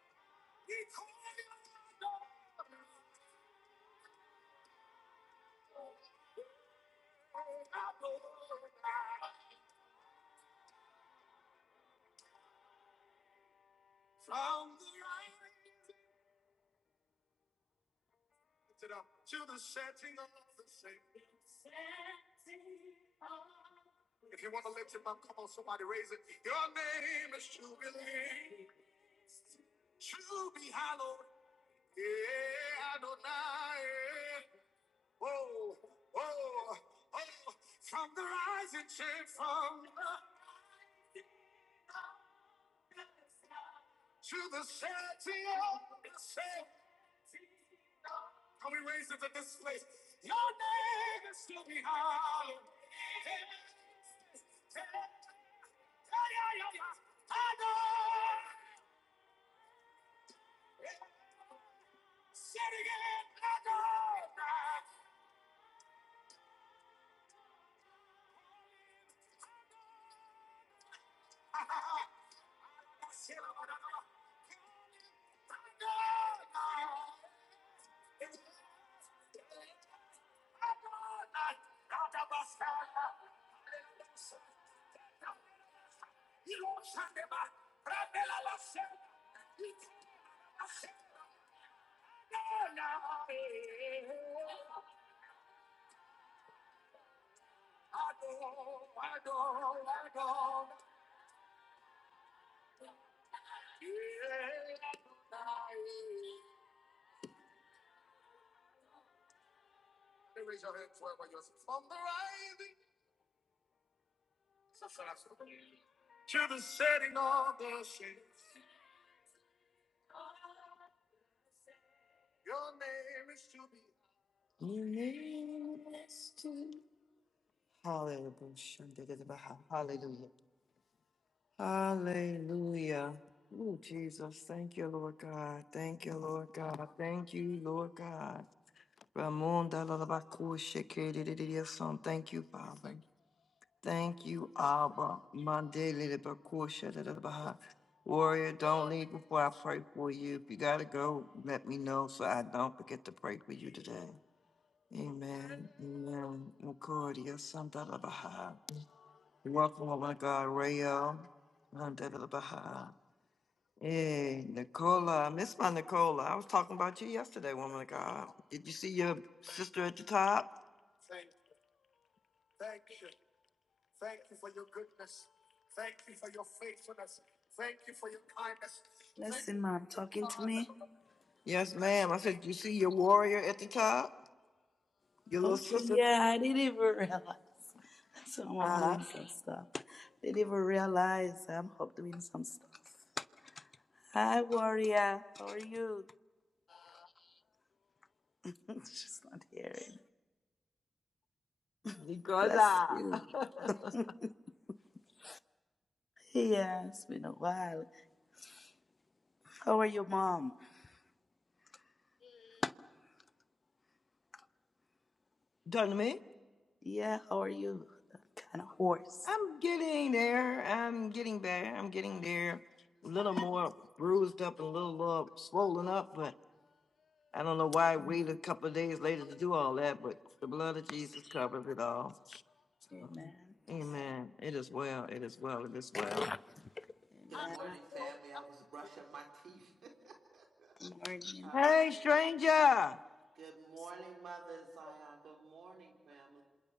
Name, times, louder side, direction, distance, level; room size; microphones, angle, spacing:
voice 1, 0.7-2.4 2.7-2.8 5.7-5.9 6.4-6.5 7.3-9.4 14.3-15.5 18.8-20.3 20.7-21.0 21.6-22.2 22.5-22.9 23.2-23.6 24.2-28.7 30.0-31.2 32.0-34.5 35.2-35.8 36.1-36.8 37.1-37.5 37.8-40.6 41.9-42.2 43.0-43.1 43.5-43.8 44.2-46.6 48.0-48.3 48.6-49.8 50.2-53.7 54.1-54.2 54.7-55.2 56.1-56.9 57.3-58.8 60.8-61.0 61.5-61.6 62.4-64.8 65.7-66.0 66.3-66.4 66.6-66.7 68.5-68.6 69.5-70.6 71.5-72.1 72.6-74.0 74.5-74.9 75.5-77.2 78.2-78.8 79.5-79.7 80.6-81.6 81.9-83.3 83.6-84.4 85.0-85.4 85.7-85.9 86.5-87.5 87.9-89.0 89.3-91.3 91.6-91.7 92.1-95.6 96.2-96.6 97.9-100.8 101.4-101.8 102.8-102.9 103.3-105.0 105.3-106.4 107.2-107.3 110.4-111.4 111.7-112.7 114.8-115.7 116.1-118.2 118.5-118.9 120.1-120.9 122.5-123.7 124.6-126.8 127.8-130.3 131.6-133.2 133.5-138.5 139.2-143.0 143.8-147.7 148.1-154.2 154.9-159.2 159.4-161.3 161.7-162.9 163.8-170.5 171.1-171.3 172.6-173.1 174.0-175.2 175.8-177.2 177.6-177.8 178.0-178.8 179.3-179.6 180.2-180.5 181.5-184.1 185.3-186.0 188.6-189.0 196.7-197.1 202.0-203.9 212.2-212.6 215.7-216.2 219.3-222.6 223.0-223.7 224.0-226.3 227.3-230.2 230.4-232.4 233.0-233.3 233.7-236.3 237.3-238.1 241.5-243.0, left 6 dB, 80° left, 0.7 m, -38 dB
voice 2, 179.2-180.7 185.4-187.4 187.9-192.5 193.2-193.3 193.6-193.7 194.1-196.1 198.4-199.1 199.6-199.9 201.8-202.0 202.4-202.6 202.9-203.2 203.7-204.3 205.2-205.4 206.3-207.9 208.4-208.7 209.5-210.8 212.6-212.7 216.8-217.8 218.4-219.0 223.3-223.4 228.1-228.2 230.9-231.4 232.9-233.5 233.9-234.0 235.9-236.4 236.8-236.9 237.2-237.8 240.8-241.5, left 3 dB, 45° left, 0.8 m, -36 dB
voice 3, 237.3-240.7 241.1-241.2 241.4-241.7 242.1-242.2 243.4-246.4, right 4 dB, 85° right, 3.9 m, -52 dB
27.0 x 26.5 x 7.1 m
cardioid pair, 45°, 0 cm